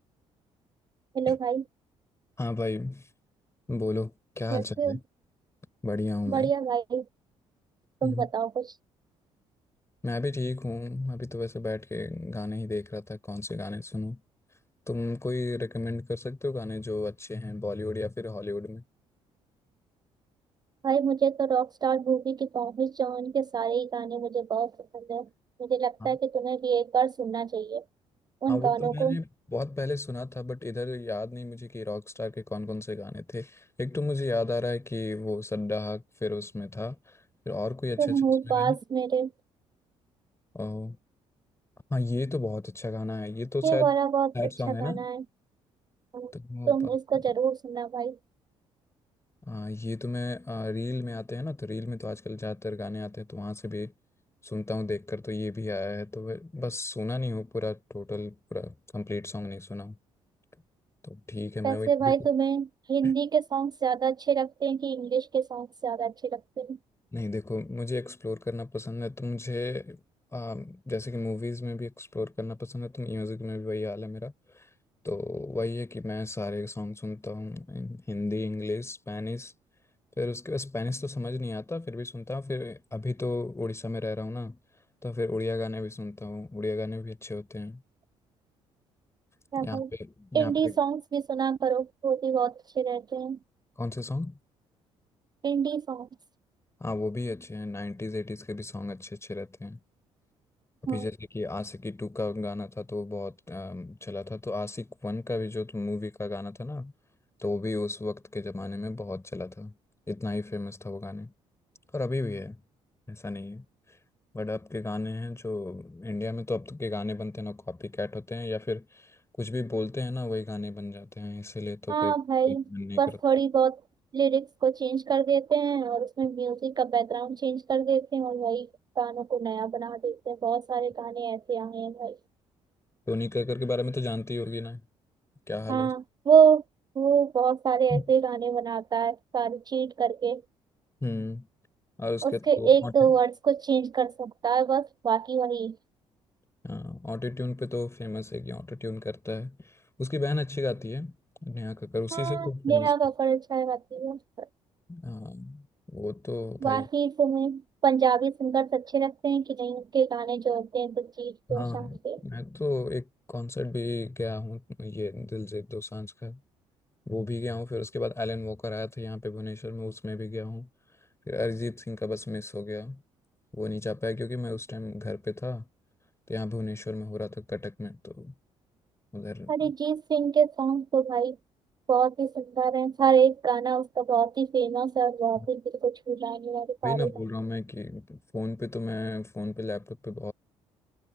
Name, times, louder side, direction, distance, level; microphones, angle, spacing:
voice 1, 1.2-1.6 4.5-4.9 6.3-7.0 8.0-8.5 20.8-24.7 25.1-25.2 25.7-27.8 28.4-29.2 38.0-39.3 43.6-44.3 44.8-45.2 46.1-46.3 46.7-48.1 61.6-66.1 66.6-66.7 89.5-89.9 90.3-93.4 95.4-96.0 100.9-101.0 121.9-122.6 123.0-123.7 124.1-128.7 129.0-132.1 135.7-136.0 136.3-136.6 137.0-140.4 142.2-145.7 152.1-154.2 156.6-161.6 162.1-162.2 179.5-181.3 181.9-187.1, right 7 dB, 25° right, 0.4 m, -26 dB
voice 2, 2.4-3.0 3.7-5.0 5.8-6.5 8.0-8.3 10.0-14.2 14.9-18.8 26.0-26.2 28.5-37.0 37.5-38.8 40.5-41.0 41.9-43.9 44.3-45.1 46.3-47.3 49.5-53.9 54.4-60.0 61.0-62.1 63.0-63.1 67.1-70.0 70.3-74.6 75.0-79.5 80.2-84.6 85.0-87.8 89.6-90.8 93.8-94.3 96.8-99.8 100.8-106.9 107.4-109.7 110.1-111.3 111.9-112.6 113.1-113.6 114.3-119.1 119.4-122.2 122.5-123.2 133.1-134.8 135.5-135.9 137.9-138.1 141.0-141.5 142.0-143.1 146.6-149.7 150.0-151.1 151.4-152.9 154.9-156.9 161.5-166.4 167.1-170.7 171.3-173.0 173.5-175.7 176.3-178.3 179.1-179.7 185.4-185.5 186.8-190.3, left 2 dB, 15° left, 7.4 m, -33 dB
figure-of-eight pair, 50°, 15 cm